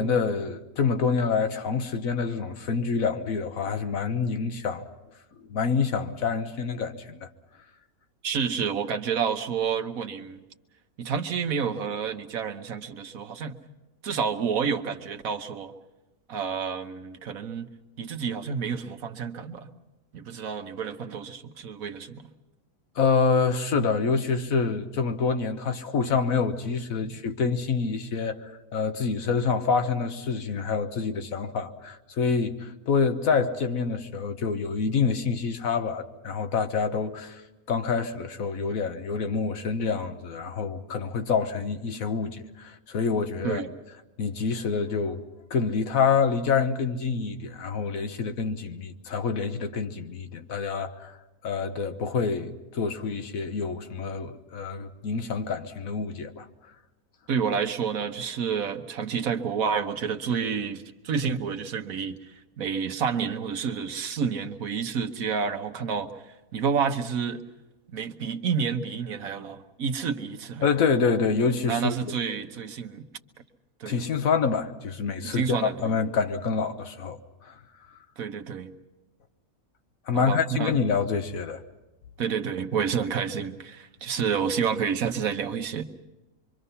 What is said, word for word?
的这么多年来长时间的这种分居两地的话，还是蛮影响蛮影响家人之间的感情的。是是，我感觉到说，如果你你长期没有和你家人相处的时候，好像至少我有感觉到说，嗯，可能你自己好像没有什么方向感吧，你不知道你为了奋斗是什是为了什么。呃，是的，尤其是这么多年，他互相没有及时的去更新一些呃自己身上发生的事情，还有自己的想法，所以多再见面的时候就有一定的信息差吧。然后大家都刚开始的时候有点有点陌生这样子，然后可能会造成一一些误解。所以我觉得对。你及时的就更离他离家人更近一点，然后联系的更紧密，才会联系的更紧密一点。大家呃的不会做出一些有什么呃影响感情的误解吧。对我来说呢，就是长期在国外，我觉得最最辛苦的就是每每三年或者是四年回一次家，然后看到你爸爸其实每比一年比一年还要老，一次比一次还呃，要老，对对对，尤其是那那是最最辛，挺对，心酸的吧，就是每次见到他心酸的，们感觉更老的时候，对对对，还蛮开好吧，心跟你聊那这些的。对对对，我也是很开心，就是我希望可以下次再聊一些。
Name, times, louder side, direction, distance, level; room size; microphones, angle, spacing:
voice 1, 0.0-4.9 5.4-7.3 22.9-37.4 37.7-43.7 44.2-45.2 45.5-51.1 51.4-56.5 70.6-71.9 73.9-77.5 80.1-81.6, left 5 dB, 75° left, 1.5 m, -27 dB
voice 2, 8.2-10.4 11.0-13.6 14.0-15.7 16.3-19.7 20.1-22.3 43.4-43.7 57.3-66.1 66.5-67.4 67.9-70.7 71.7-73.0 73.8-74.1 75.2-76.0 78.2-78.7 80.1-80.7 82.2-85.8, right 6 dB, 75° right, 1.5 m, -29 dB
25.5 x 25.0 x 5.6 m
omnidirectional pair, 1.5 m